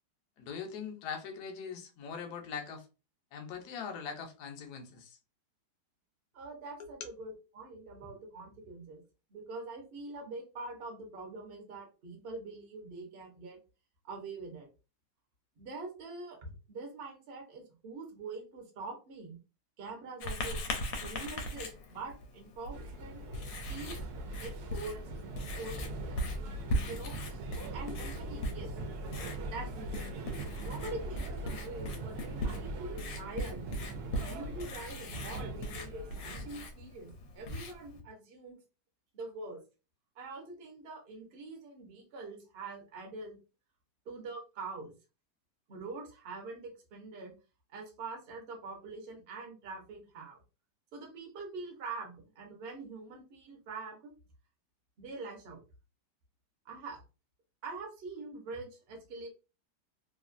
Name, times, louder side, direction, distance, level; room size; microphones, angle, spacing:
voice 1, 0.4-2.9 3.3-5.2 6.8-6.9, left 6 dB, 70° left, 1.1 m, -41 dB
voice 2, 6.3-9.0 9.3-13.6 14.0-14.7 15.6-19.4 19.8-20.6 20.9-23.2 23.7-24.0 24.4-26.3 26.8-27.4 27.7-28.8 29.5-30.3 30.6-33.7 34.3-38.6 39.1-39.6 40.1-43.4 44.1-44.9 45.7-47.3 47.7-50.4 50.9-54.1 55.0-55.6 56.6-57.0 57.6-59.3, right 3 dB, 45° right, 0.9 m, -44 dB
Writing, 20.2-38.0, equal, 85° left, 1.3 m, -40 dB
sound 1, 22.7-36.7, right 1 dB, 70° right, 1.0 m, -41 dB
3.0 x 2.3 x 2.5 m
omnidirectional pair, 1.9 m